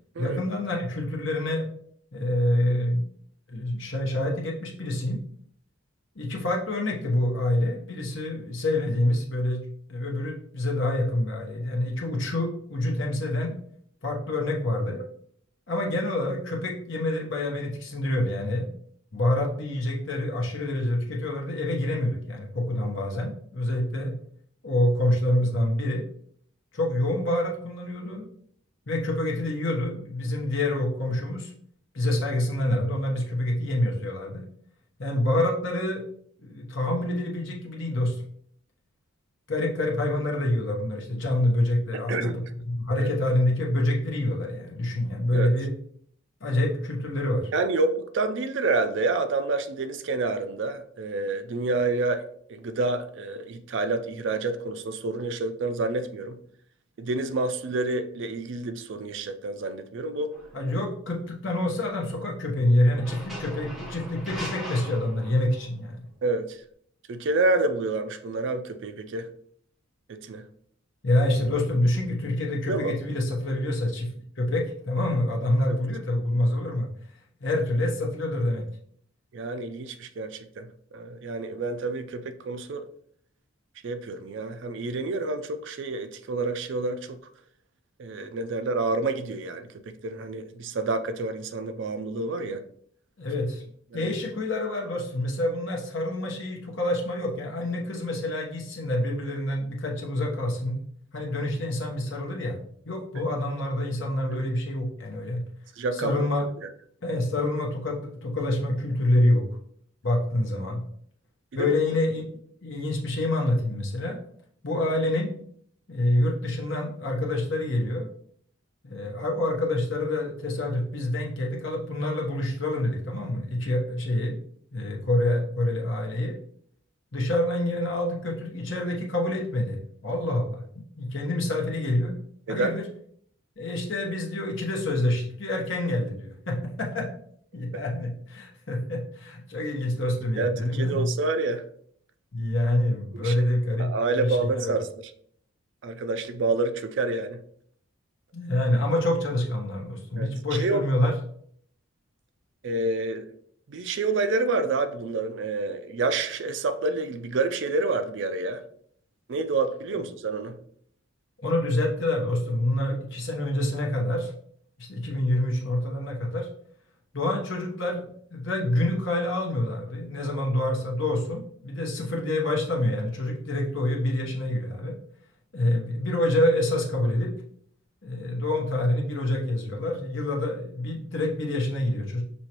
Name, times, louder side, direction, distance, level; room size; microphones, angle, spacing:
voice 1, 0.2-1.7 2.1-3.0 3.5-5.2 6.2-9.6 9.9-13.6 14.0-15.1 15.7-18.7 19.1-24.1 24.6-26.0 26.7-28.3 28.9-31.5 31.9-34.5 35.0-36.0 36.4-38.2 39.5-45.7 46.4-47.5 60.5-66.0 71.0-74.1 74.4-76.9 77.4-78.7 93.2-93.6 93.9-100.8 101.1-102.6 102.8-105.4 105.9-106.5 107.0-109.5 110.0-110.8 111.5-112.3 112.6-114.2 114.6-115.3 115.9-118.1 118.8-124.4 124.7-126.4 127.1-130.6 131.0-132.2 132.5-132.8 133.6-137.1 137.5-141.1 142.3-143.9 144.2-144.8 148.3-151.1 159.9-160.0 161.4-164.3 164.8-166.5 167.1-175.0 175.5-177.3 178.0-182.2, left 1 dB, 60° left, 1.0 m, -27 dB
voice 2, 41.9-42.4 42.9-43.1 45.3-45.5 47.5-52.2 52.5-56.4 57.0-60.3 66.2-66.6 67.1-69.3 70.1-70.4 72.7-72.9 75.7-75.8 79.3-82.9 83.8-87.2 88.0-92.6 93.9-94.1 104.3-104.4 105.8-106.7 111.6-111.7 132.5-132.7 137.7-137.8 140.4-141.6 143.1-143.3 143.8-145.1 145.8-147.4 150.2-150.3 150.6-150.8 152.6-153.3 153.7-158.6 159.3-160.6, right 3 dB, 55° right, 0.4 m, -28 dB
sound 1, 60.3-60.6 62.8-65.7, right 1 dB, ahead, 0.9 m, -39 dB
6.2 x 2.9 x 2.9 m
head